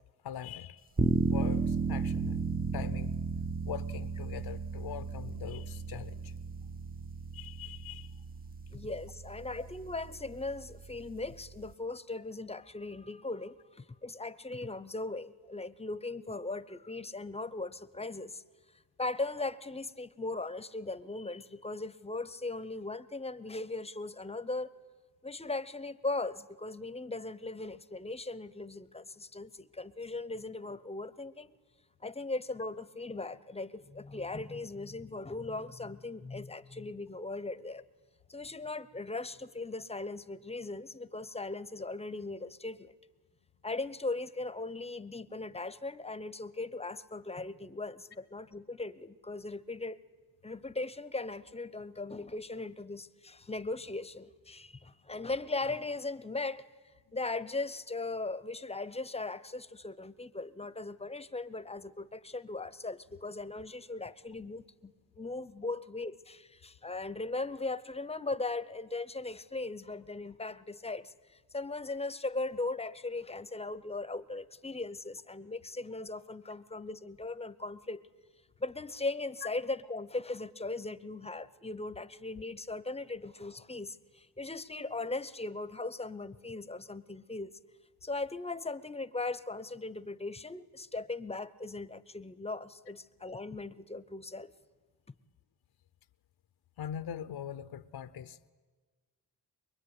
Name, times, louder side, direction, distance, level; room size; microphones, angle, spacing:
voice 1, 0.2-0.9 1.3-2.5 2.7-3.2 3.6-6.3 7.3-8.1 65.6-65.7 96.8-98.4, left 9 dB, 85° left, 0.9 m, -42 dB
sound 1, 1.0-11.7, right 5 dB, 25° right, 0.8 m, -35 dB
voice 2, 8.7-18.4 19.0-24.7 25.2-31.5 32.0-37.8 38.3-42.9 43.6-50.0 50.4-56.6 57.1-78.0 78.6-87.6 88.0-94.5, left 3 dB, 15° left, 0.8 m, -38 dB
23.5 x 22.5 x 9.8 m
wide cardioid pair, 110°, 37 cm